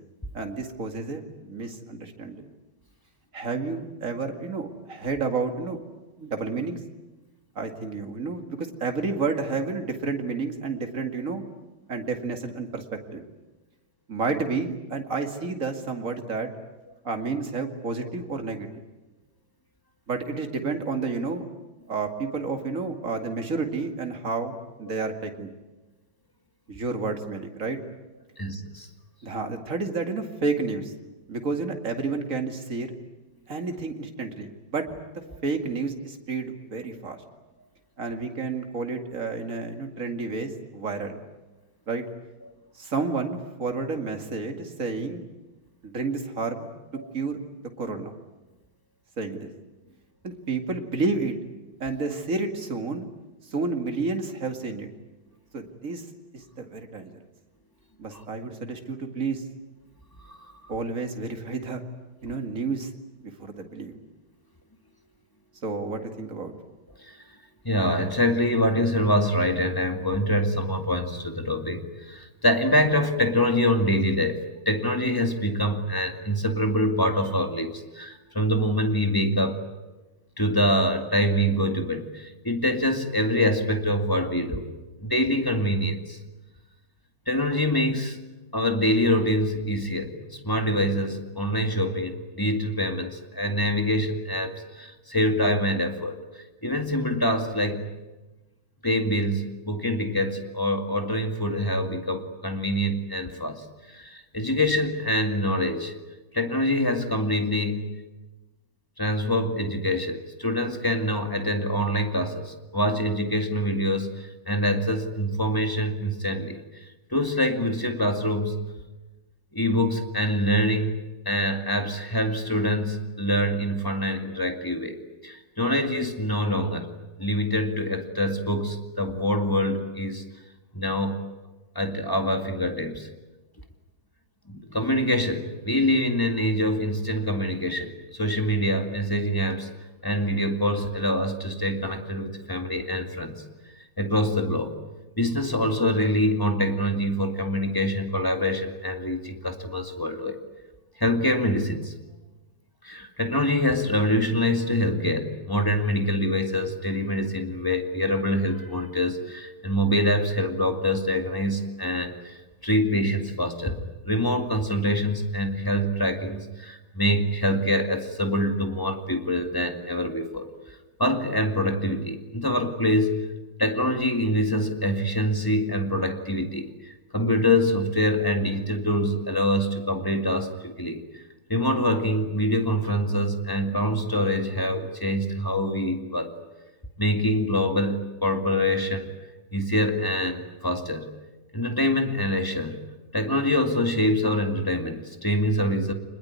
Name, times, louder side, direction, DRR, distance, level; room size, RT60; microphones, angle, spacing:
voice 1, 0.3-2.5 3.3-5.8 6.2-6.8 7.6-11.4 11.9-12.8 13.1-13.3 14.1-16.5 17.0-18.8 20.1-21.4 21.9-25.5 26.7-27.8 29.2-30.9 31.3-33.0 33.5-34.9 35.1-37.2 38.0-41.2 41.9-42.0 42.7-45.2 45.8-46.7 47.1-47.4 47.8-48.1 49.2-49.5 50.2-51.4 51.8-53.1 53.4-54.9 55.5-56.0 56.3-57.1 58.0-59.4 60.7-61.8 62.2-62.9 63.2-64.0 65.6-66.5, right 4 dB, 40° right, 5 dB, 2.6 m, -30 dB
voice 2, 28.4-28.9 47.0-47.1 58.1-58.2 60.2-60.4 67.1-67.2 67.6-79.6 80.4-84.6 85.0-86.2 87.3-88.2 88.5-96.2 96.6-97.8 98.8-105.9 106.3-107.9 109.0-116.6 117.1-118.5 119.5-125.0 125.2-126.9 127.2-130.2 130.7-131.2 131.8-133.1 134.5-139.7 140.0-143.4 144.0-144.7 145.2-150.4 151.0-151.9 152.8-170.5 171.0-173.3 173.6-181.2 181.5-186.3 187.0-189.1 189.5-191.1 191.5-192.8 193.1-195.9, left 1 dB, 10° left, 5 dB, 2.0 m, -25 dB
26.0 x 21.0 x 9.7 m, 1.1 s
omnidirectional pair, 2.2 m